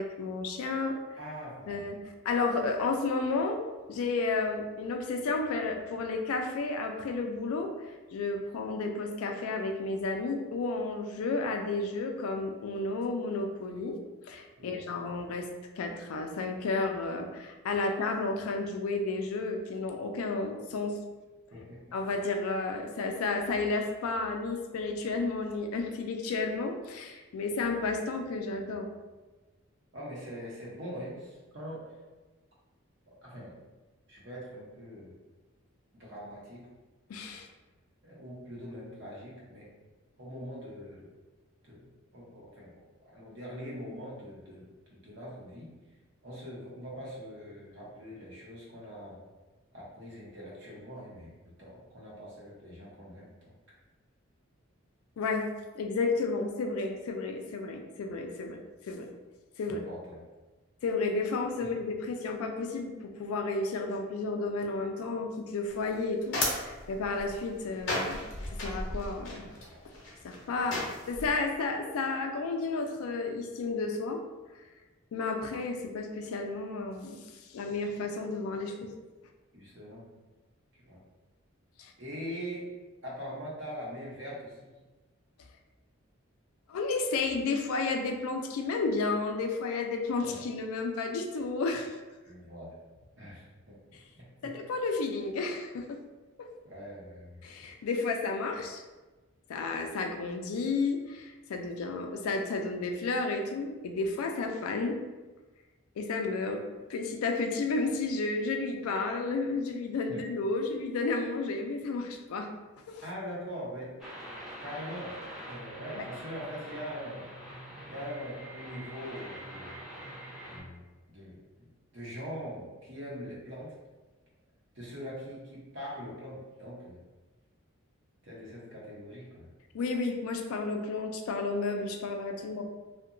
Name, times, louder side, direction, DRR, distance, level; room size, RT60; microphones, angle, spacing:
voice 1, 0.0-1.0 1.7-2.0 2.3-3.6 3.9-14.0 14.3-15.5 15.8-21.0 21.9-28.9 37.1-37.5 55.2-55.5 55.7-59.1 59.6-59.8 60.8-68.2 68.5-69.4 70.2-70.8 71.1-74.2 75.1-77.2 77.5-78.9 81.8-81.9 86.7-92.0 93.9-94.0 94.4-96.0 97.4-98.8 99.5-105.0 106.0-106.6 106.9-112.5 112.9-113.0 116.0-116.1 129.7-132.6, left 3 dB, 85° left, 4 dB, 0.3 m, -32 dB
voice 2, 1.2-1.9 14.6-14.9 17.8-17.9 21.5-21.9 29.9-32.0 33.1-33.5 34.1-35.1 35.9-36.7 38.0-39.7 40.2-41.1 41.6-44.6 44.9-45.7 46.2-49.2 49.7-51.3 51.6-53.5 59.7-60.2 61.6-61.7 70.7-70.8 79.5-80.1 80.7-81.0 81.8-82.7 83.0-84.7 92.2-92.8 93.2-93.8 94.1-94.5 96.6-97.4 110.1-110.2 113.0-113.9 114.6-117.3 117.9-119.8 120.4-120.8 121.1-123.8 124.7-127.0 128.2-129.5, equal, 55° right, -5 dB, 0.7 m, -43 dB
sound 1, 65.7-71.3, left 1 dB, 55° left, 0.7 m, -36 dB
sound 2, 114.0-120.6, right 1 dB, ahead, 0.5 m, -44 dB
2.7 x 2.1 x 2.5 m, 1.2 s
head